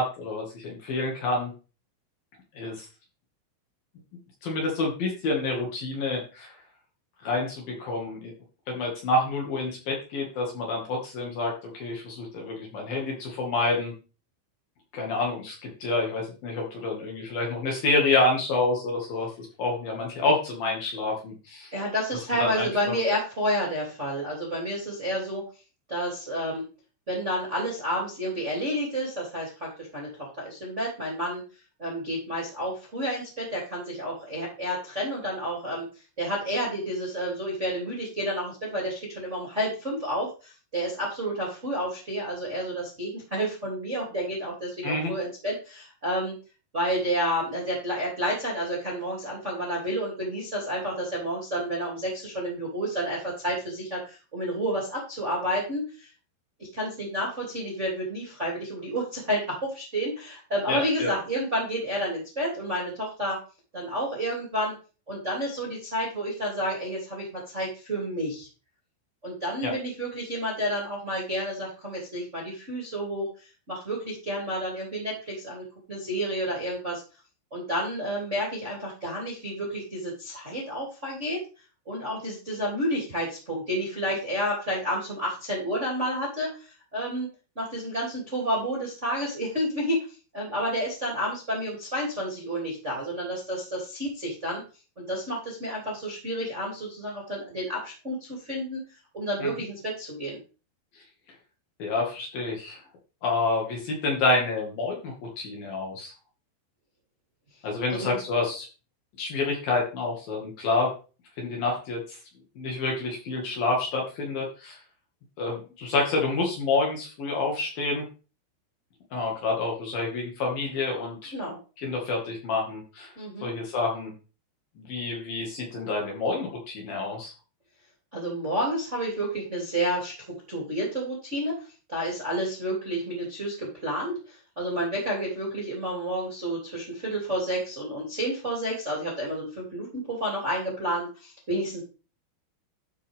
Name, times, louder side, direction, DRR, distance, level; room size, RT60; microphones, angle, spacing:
voice 1, 0.0-1.5 2.5-2.9 4.4-6.5 7.2-8.3 8.7-13.9 14.9-21.7 22.4-22.7 44.8-45.1 60.7-61.1 69.6-69.7 99.4-99.5 101.8-102.8 103.2-106.1 107.6-108.7 109.2-110.9 111.4-112.2 112.6-114.8 115.4-118.0 119.1-121.3 121.8-123.1 123.4-124.1 124.8-127.3, left 3 dB, 55° left, -1 dB, 3.4 m, -28 dB
voice 2, 21.7-25.4 25.9-26.6 27.1-31.4 31.8-35.8 36.2-46.3 46.7-56.1 56.6-63.4 63.7-64.7 65.1-68.5 69.2-77.0 77.5-81.4 81.9-87.3 87.5-90.1 90.3-94.6 95.0-98.8 99.1-100.4 107.9-108.2 121.3-121.6 123.2-123.5 128.1-130.1 130.5-131.6 131.9-141.8, equal, 20° right, -3 dB, 2.2 m, -30 dB
12.5 x 6.1 x 3.6 m, 0.34 s
omnidirectional pair, 5.7 m